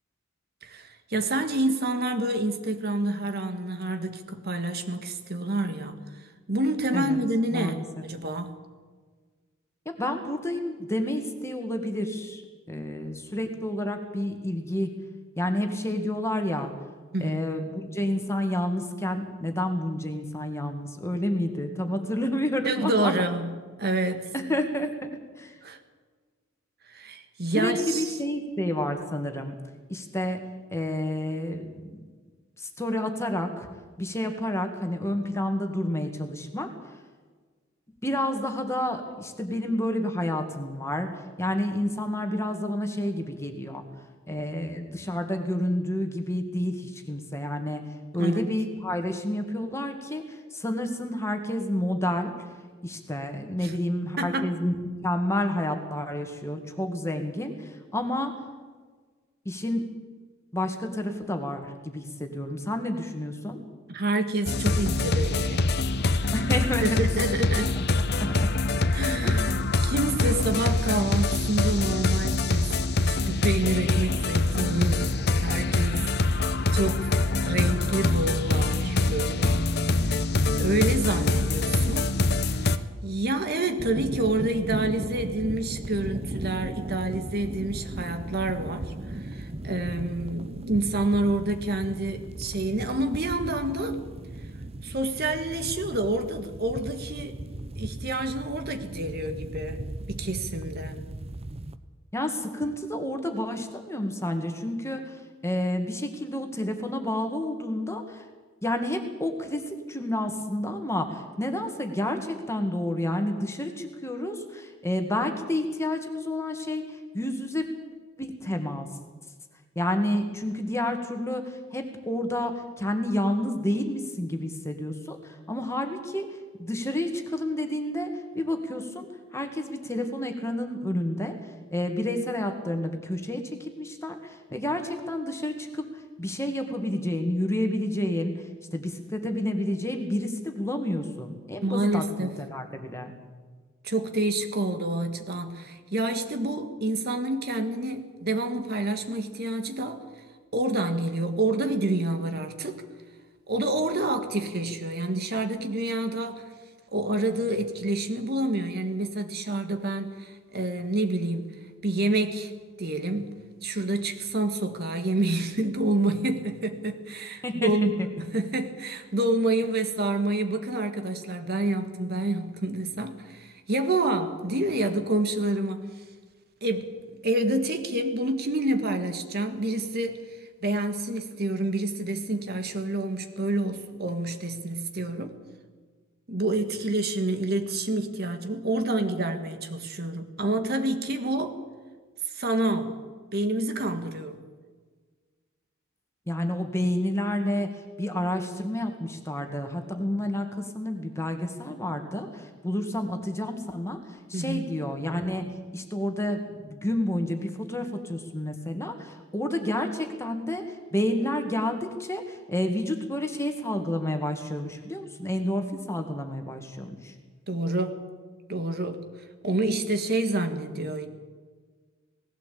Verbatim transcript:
Ya sence insanlar böyle Instagram'da her anını, her dakika paylaşmak istiyorlar ya. Bunun temel Evet, nedeni ne maalesef. acaba? Ya ben buradayım deme isteği olabilir. Ee, sürekli olarak bir ilgi. Yani hep şey diyorlar ya, Hı hı. e, bunca insan yalnızken neden bunca insan yalnız? Öyle miydi? Tam hatırlamıyorum Çok ama. doğru. Evet. Ya Sürekli bir ş- şey isteği var sanırım. İşte eee, story atarak, bir şey yaparak hani ön planda durmaya çalışmak. Biraz daha da işte benim böyle bir hayatım var. Yani insanlar biraz da bana şey gibi geliyor. Eee, dışarıda göründüğü gibi değil hiç kimse. Yani öyle evet. bir paylaşım yapıyorlar ki sanırsın herkes model. İşte ne bileyim herkes mükemmel hayatlar yaşıyor. Çok zengin. Ama işin başka tarafı da var gibi hissediyorum. Sen ne düşünüyorsun? Herkes çok Instagram'da. Evet. Kimse sabah kahvaltısında normal bir peynir ekmek zeytinli. Herkes çok renkli bollar böyle. Öyle zannediyorsun. Ya evet, tabii ki orada idealize edilmiş görüntüler, idealize edilmiş hayatlar var. Ee, insanlar orada kendi şeyini, ama bir yandan da sosyalleşiyor da orada oradaki ihtiyacını orada gideriyor gibi bir kesimde. Ya sıkıntı da orada başlamıyor mu sence? Çünkü e, bir şekilde o telefona bağlı olduğunda yani hep o klasik cümle aslında ama nedense gerçekten doğru. Yani dışarı çıkıyoruz. E, belki de ihtiyacımız olan şey yüz yüze bir temas. Yani çünkü diğer türlü hep orada kendi yalnız değilmişsin gibi hissediyorsun. Ama halbuki dışarıya çıkalım dediğinde bir bakıyorsun herkes bir telefon ekranının önünde e, bireysel hayatlarında bir köşeye çekilmişler ve gerçekten dışarı çıkıp bir şey yapabileceğin, yürüyebileceğin, işte bisiklete binebileceğin birisini bulamıyorsun. En basit Maalesef. aktivitelerde bile. Çok değişik oldu o açıdan. Ya işte bu insanların kendini devamlı paylaşma ihtiyacı da oradan geliyor. Orada bir dünya var artık. O da orada aktifleşiyor. Yani dışarıdaki dünyada o aradığı etkileşimi bulamıyor. Yani mesela dışarıda ben e, ne bileyim bir yemek diyelim. Şurada çıksam sokağa yemeğimi dolmayı dol, dolmayı ve sarmayı, bakın arkadaşlar ben yaptım ben yaptım desem yapamam değil mi, ya da komşularıma. E, evde tekim, bunu kiminle paylaşacağım? Birisi beğensin istiyorum, birisi desin ki ay şöyle olmuş böyle olmuş desin istiyorum. Bu etkileşimi, iletişim ihtiyacımı oradan gidermeye çalışıyorum. Ama tabii ki bu sanal. Beynimizi kandırıyor. Yani o beğenilerle bir araştırma yapmışlardı. Hatta onunla alakasında bir belgesel vardı. Bulursam atacağım sana. Hı hı. Şey diyor yani işte orada gün boyunca bir fotoğraf atıyorsun mesela. Orada gerçekten de beğeniler geldikçe e, vücut böyle şey salgılamaya başlıyormuş biliyor musun? Endorfin salgılamaya başlıyormuş. Doğru, doğru. Onu işte şey zannediyor.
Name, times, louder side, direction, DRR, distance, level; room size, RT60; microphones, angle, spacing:
voice 1, 0.6-6.0 6.5-8.6 17.1-17.5 22.6-24.3 25.6-25.8 26.9-28.1 48.2-48.4 53.6-53.7 54.2-54.5 63.9-65.7 66.2-66.3 66.8-67.8 68.9-79.6 80.0-80.2 80.6-82.1 82.4-94.0 94.8-97.4 97.7-99.8 100.1-101.0 141.6-142.4 143.8-150.0 150.5-152.8 153.5-156.4 156.9-161.5 161.8-162.5 162.8-163.3 163.6-175.9 176.6-176.9 177.2-180.2 180.6-185.3 186.3-191.5 192.3-193.0 193.3-194.4 204.3-204.7 217.5-218.1 218.5-219.0 219.4-221.1, right 2 dB, 50° right, 8 dB, 1.7 m, -28 dB
voice 2, 7.5-8.0 9.9-12.4 12.7-14.9 15.4-16.7 17.2-23.1 24.3-24.9 25.4-25.5 27.5-29.5 29.9-30.4 30.7-32.0 32.6-33.7 34.0-36.7 38.0-41.1 41.4-43.8 44.3-47.8 48.1-52.3 52.8-58.3 59.5-59.8 60.5-63.6 66.3-67.0 68.0-68.5 69.2-69.4 102.1-105.2 105.4-108.2 108.6-109.6 109.9-117.7 118.2-118.9 119.8-126.3 126.6-128.1 128.3-129.1 129.3-131.4 131.7-135.9 136.2-138.3 138.7-143.1 167.4-167.7 196.3-197.7 198.0-204.0 204.3-205.4 205.7-210.6 210.9-217.1, left 1 dB, 15° left, 5 dB, 2.0 m, -29 dB
sound 1, 64.5-82.8, left 2 dB, 55° left, 0.9 m, -25 dB
sound 2, 83.8-101.8, right 1 dB, 30° right, 0.8 m, -37 dB
19.0 x 16.0 x 8.6 m, 1.5 s
head